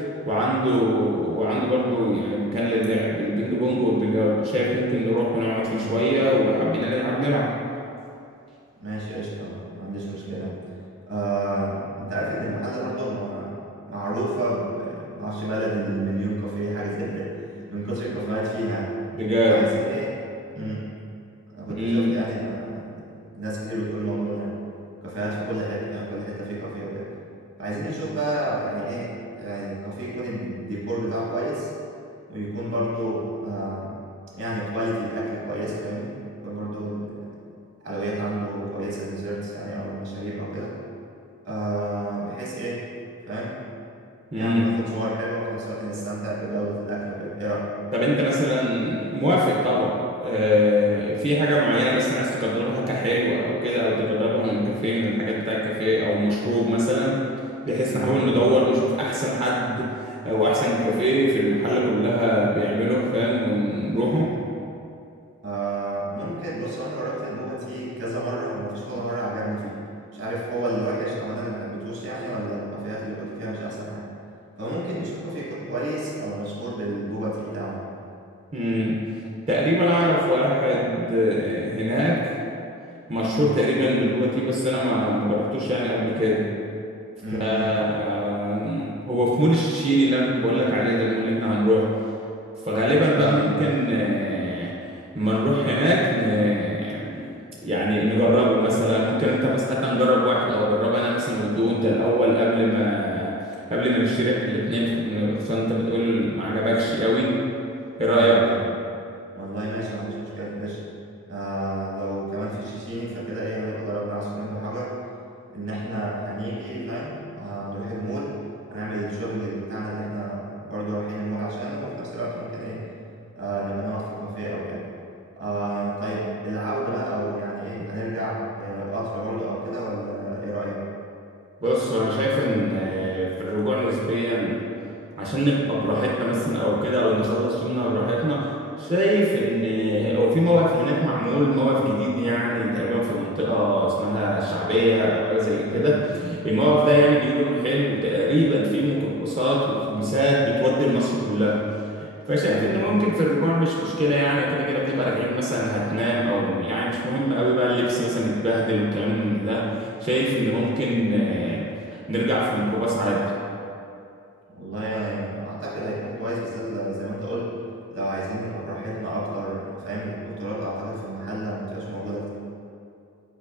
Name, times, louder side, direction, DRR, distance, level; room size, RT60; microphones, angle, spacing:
voice 1, 0.3-7.5 19.2-19.6 20.6-20.7 21.8-22.1 44.3-44.6 47.9-50.0 50.2-57.2 57.7-64.3 78.5-79.0 79.5-82.3 83.1-86.4 87.4-91.9 92.7-94.7 95.1-97.3 97.6-103.3 103.7-107.3 108.0-108.4 131.6-134.6 135.2-151.6 152.0-161.6 161.9-163.3, equal, 25° right, -4 dB, 0.4 m, -22 dB
voice 2, 8.8-10.6 11.1-19.0 19.5-20.1 20.4-20.9 21.5-24.5 25.0-27.1 27.6-31.7 32.3-34.0 34.3-36.1 36.4-37.3 37.8-40.7 41.4-42.9 43.3-43.6 44.3-47.7 57.9-58.3 64.0-64.5 65.4-69.9 70.1-74.1 74.6-77.9 83.3-83.6 87.2-87.8 93.1-93.6 108.1-108.6 109.3-110.8 111.3-115.0 115.5-118.4 118.7-122.9 123.3-124.8 125.4-130.8 145.6-146.1 152.4-152.9 164.6-167.5 167.9-172.3, right 1 dB, 60° right, -6 dB, 1.0 m, -30 dB
4.8 x 4.4 x 2.4 m, 2.5 s
head